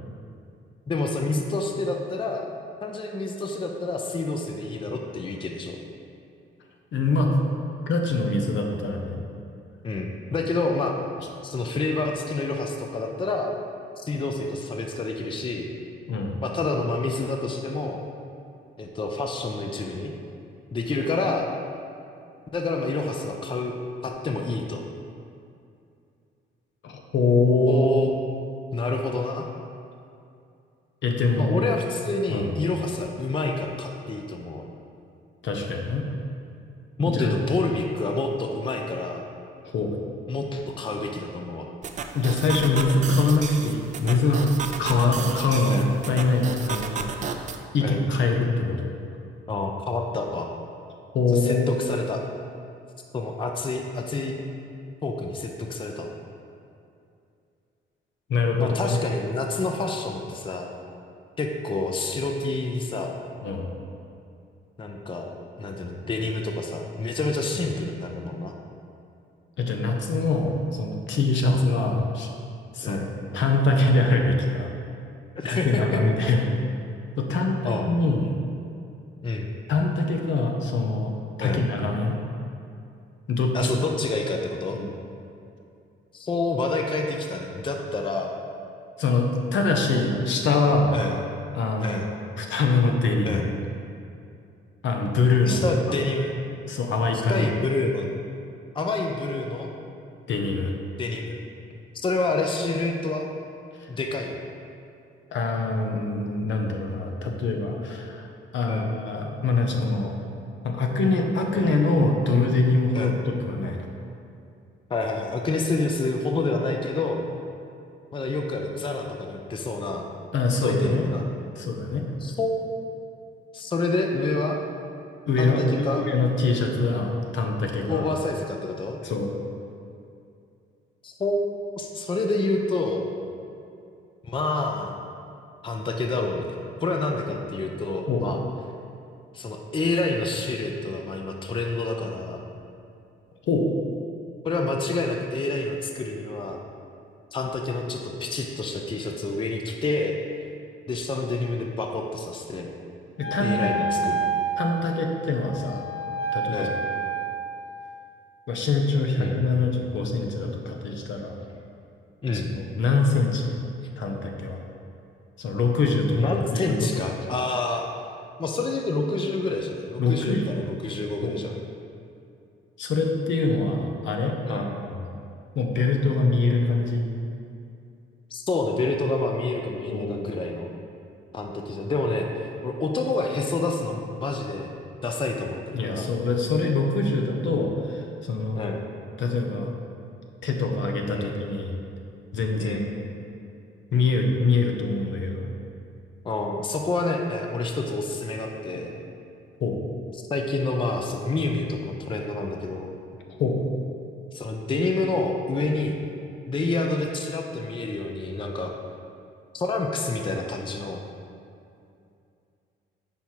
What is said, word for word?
でもさ、水としてだったら、単純に水としてだったら水道水でいいだろっていう意見でしょ。うん、まあ、ガチの水だったらね。うん。だけど、まあ、そのフレーバー付きのイロハスとかだったら、水道水と差別化できるし、うん。まあ、ただの真水だとしても、えっと、ファッションの一部にできるから、だからまあイロハスは買う、買ってもいいと。ほう。おー、なるほどな。え、でまあ、俺は普も、通うん。にイロハスはうまいから買っていいと思う。確かにね。もっと言うと、じゃあ、ボルビックはもっとうまいから、ほもっと買うべきだと思うわ。う。じゃあ最初水買わなくていい。水の買わ、買うのがもったいないってさ、意見はい。変えるってこああ、変わったわ。と。そう説得された。その熱い、熱いトークに説得されたわ。なるほまあど確かね。に夏のファッションってさ、結構白 T にさ、うん。なんか、なんていうの、デニムとかさ、めちゃめちゃシンプルになるもんな。え、じゃあ夏のその T シャツは、しそのうん。短丈であるべきか、丈長めで。短パンあに、うん。短丈か、その、丈うん。長めどっあ、そう、どっちちがいいかってこそう。とほう、話題変えてきたね。だったら、その、ただし、下うん、は、あうん、の、双目のデニム。うん。あの、ブルー下の、デニム、そう、淡い深いブ感じのルーの、淡いブルーのデニム。デニム。それはあれ、シルエットはでかい。あー、なんだろうな、例えば、うん。あー、まあ、なんかその、あのアクネ、アクネのドルデニムうん。ほどではないかな。はいはい。アクネステリウスほどではないけど、まだよくあるザラとかに売ってそうなあ、太いそうだね。デニムな。そうだね。ほう。それで上は上半の、丈か、上の T シャツは短丈か、オーバーサイズかってこと。そう。ほう。それで言うと、まあ、半丈だろうね。これはなんでかっていうと、まあ、ほその A ラインのシルエットがまあ今トレンドだから、う。ほこれは間違いなく A ラインを作るには、半丈のちょっとピチッとした T シャツを上に着て、で、下のデニムでバコッとさせて、う。で、A 短、ラインを作る。短丈ってのはさ、例えばその、うん。まあ身長うん。ひゃくななじゅうごセンチだと仮定したら、その、うん。何センチ短丈は。そのろくじゅうとか何センチか。ろくじゅうごとか。ああー、まあそれで言うとろくじゅうぐらいじゃない ?ろくじゅう からろくじゅうごぐらいじゃん。ろくじゅう。それっていうのは、あれうん。あの、もうベルトが見える感じ。そうね、ベルトがまあ見えるか見えないかぐらいの半時じゃん。でもね、俺男がへそ出すのマジでダサいと思ってるいや、から、そう、だってそれろくじゅうだと、その、うん、例えば手とか上げたときうん、に全うん。然見える、見えると思うんだけど。うん、そこはね、え俺一つおすすめがあって、ほ最近のまあ、そのミュウミュウとかのトレンドなんだけど、う。ほそのデニムの上にレイヤードでチラッと見えるように、なんかトランクスみたいな感じの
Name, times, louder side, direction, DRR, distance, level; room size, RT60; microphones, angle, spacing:
voice 1, 0.9-2.5 2.8-5.8 9.8-11.0 11.4-13.5 14.0-15.7 16.4-18.0 18.8-20.1 20.7-21.5 22.5-23.7 24.0-24.8 27.7-28.1 28.7-29.4 31.4-34.6 37.0-39.2 40.3-41.7 45.7-45.8 47.8-48.0 49.5-50.5 51.4-52.2 53.1-54.3 55.0-56.1 58.6-60.7 61.4-63.2 64.8-65.3 65.6-68.6 71.4-71.6 72.8-73.1 75.4-76.0 77.6-77.9 79.2-79.5 81.4-81.6 83.5-84.8 86.1-88.3 90.9-91.2 91.8-92.1 93.2-93.4 95.4-96.3 97.1-98.1 98.7-99.7 101.0-101.4 102.0-103.3 103.9-104.4 108.6-108.9 111.5-111.7 112.9-113.2 114.9-117.2 118.1-120.1 120.6-121.3 122.2-122.7 123.5-124.6 125.4-126.0 127.9-129.0 131.0-133.0 134.2-135.0 135.6-138.4 139.3-142.4 144.4-146.6 147.3-150.2 150.9-152.7 153.4-154.2 156.5-156.7 159.2-159.4 162.2-162.6 166.1-167.9 168.4-171.6 174.5-174.7 178.3-180.7 181.3-184.7 185.0-186.1 188.6-188.9 191.1-191.4 192.6-192.8 196.2-198.9 200.3-202.9 204.3-206.0 206.5-208.7 209.5-211.0, left 3 dB, 25° left, 3 dB, 0.5 m, -28 dB
voice 2, 6.9-7.3 7.9-9.2 16.1-16.4 26.8-27.8 31.0-31.6 32.3-32.5 35.4-36.1 37.0-37.4 39.6-40.0 42.1-44.5 44.8-47.1 47.7-48.9 51.1-51.7 58.3-58.9 63.4-63.7 69.6-72.3 72.7-74.7 75.5-76.4 77.2-78.3 79.7-81.1 81.4-82.2 83.3-83.7 84.7-84.9 89.0-91.0 91.5-93.4 94.8-95.8 96.7-97.6 100.3-100.7 103.8-103.9 105.3-108.3 108.5-110.1 110.6-113.8 120.3-121.1 121.6-122.1 125.3-128.0 129.0-129.3 138.1-138.3 143.5-143.7 153.2-153.9 154.6-155.8 156.3-156.7 158.5-161.4 162.3-163.6 164.0-164.6 165.4-166.9 170.0-170.6 171.2-171.4 172.8-175.2 175.6-177.1 179.9-180.3 185.7-188.7 189.2-189.7 190.4-191.8 192.3-192.9 193.9-195.5 199.6-199.8 203.4-203.6, left 3 dB, 70° left, 2 dB, 0.7 m, -24 dB
sound 1, 41.8-47.6, right 5 dB, 40° right, 0.4 m, -33 dB
Wind instrument woodwind instrument, 153.2-157.7, right 3 dB, 85° left, 1.1 m, -29 dB
5.4 x 4.7 x 4.5 m, 2.5 s
cardioid pair, 90°, 20 cm